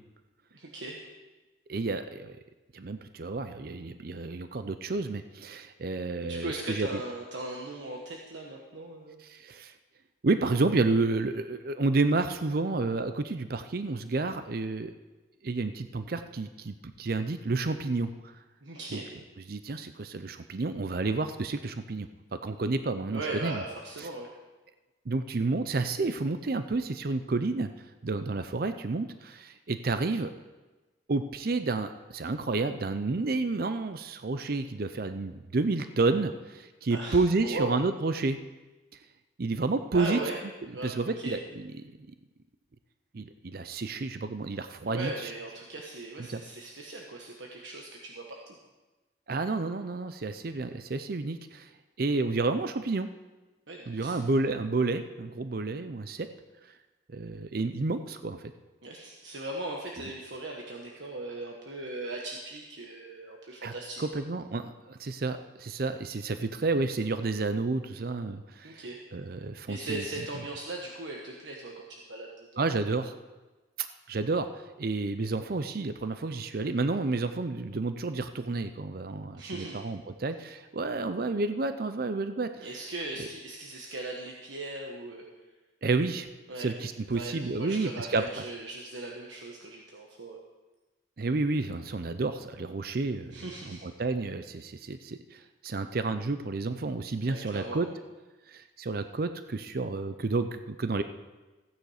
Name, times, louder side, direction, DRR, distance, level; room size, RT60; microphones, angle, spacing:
voice 1, 0.5-1.0 6.2-9.2 18.6-19.1 23.1-24.3 36.9-37.7 39.9-40.4 40.7-41.4 44.9-48.6 53.7-54.2 58.8-64.0 68.6-69.0 69.7-72.8 79.3-79.8 82.6-85.2 86.5-86.7 87.1-90.4 93.3-93.8 97.2-97.8, right 2 dB, 80° right, -1 dB, 1.3 m, -38 dB
voice 2, 1.7-2.3 2.7-6.9 9.2-9.7 10.2-14.9 15.4-18.3 18.9-19.0 19.5-23.6 24.0-24.1 25.1-27.7 28.0-30.3 31.1-38.4 39.4-40.2 40.8-41.9 43.1-45.3 46.3-46.4 49.3-51.7 52.0-53.1 53.9-56.3 57.1-58.4 63.6-63.7 64.0-68.9 69.1-70.0 72.6-73.1 74.1-82.8 85.8-86.3 86.6-88.2 91.2-97.9 98.5-101.0, right 3 dB, 50° right, 10 dB, 0.5 m, -30 dB
15.0 x 9.2 x 4.9 m, 1.2 s
head